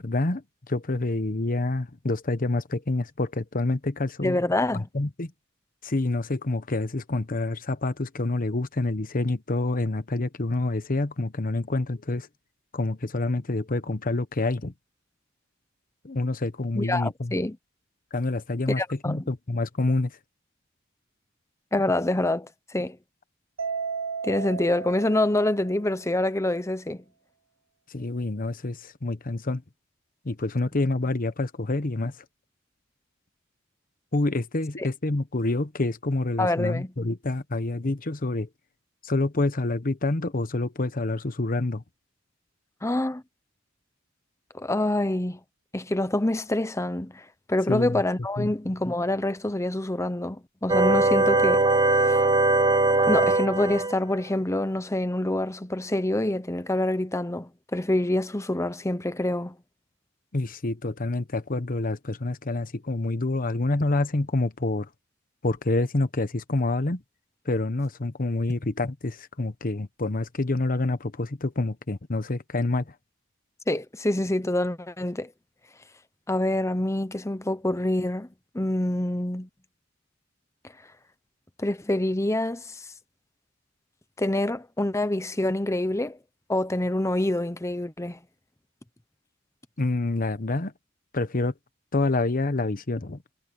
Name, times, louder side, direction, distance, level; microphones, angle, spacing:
voice 1, 0.0-4.4 4.7-5.3 5.8-12.3 12.7-14.7 16.0-17.4 18.1-20.1 27.9-29.6 30.2-32.2 34.1-38.5 39.0-41.8 47.7-48.0 48.4-48.5 60.3-64.9 65.4-67.0 67.4-72.9 89.8-90.7 91.1-91.5 91.9-93.2, left 2 dB, 45° left, 1.0 m, -27 dB
voice 2, 4.2-4.9 16.7-17.6 18.8-19.3 21.7-23.0 24.2-27.0 34.8-34.9 36.4-36.9 42.8-43.2 44.5-45.4 45.7-51.7 52.0-52.3 53.1-59.6 73.7-75.3 76.3-78.3 78.5-79.5 81.6-82.8 84.2-86.2 86.5-88.2, left 1 dB, 15° left, 0.9 m, -26 dB
Mallet percussion, 23.6-26.0, right 5 dB, 75° right, 1.7 m, -34 dB
sound 1, 50.7-54.0, right 2 dB, 20° right, 1.0 m, -21 dB
head